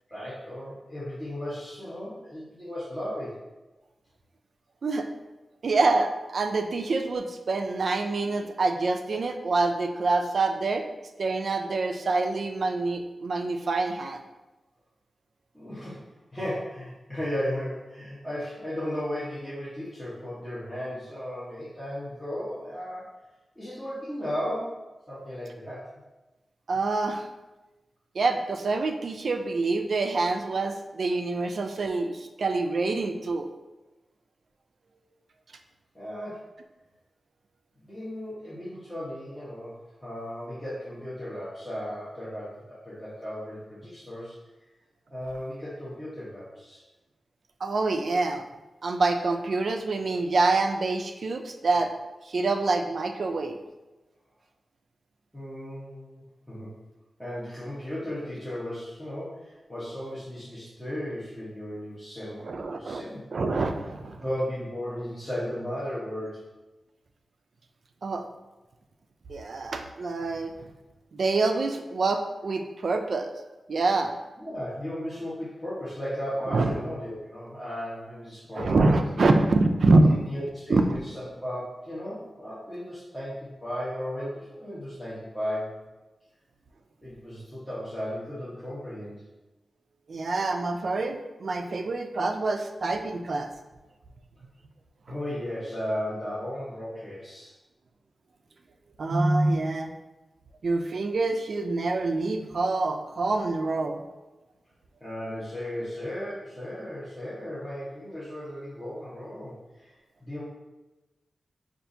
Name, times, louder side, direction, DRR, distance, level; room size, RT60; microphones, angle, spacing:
voice 1, 0.1-3.4 15.5-16.0 16.3-23.2 23.6-24.8 25.1-25.9 35.9-36.5 37.8-44.4 45.1-46.8 55.3-56.7 57.2-62.4 62.7-63.2 64.2-66.5 74.4-79.5 80.0-85.8 87.0-89.2 95.1-97.5 105.0-110.4, equal, 5° left, -11 dB, 1.0 m, -35 dB
voice 2, 5.6-10.8 11.2-14.2 26.7-27.3 28.1-33.5 47.6-48.4 48.8-51.9 52.3-53.6 62.4-63.0 63.3-64.2 68.0-68.3 69.3-70.5 71.1-73.3 73.7-74.1 76.5-76.7 78.6-80.2 80.7-80.8 90.1-93.5 99.0-99.9 100.6-104.0, right 3 dB, 60° right, 5 dB, 0.3 m, -26 dB
5.5 x 2.5 x 2.6 m, 1.1 s
wide cardioid pair, 115°, 0 cm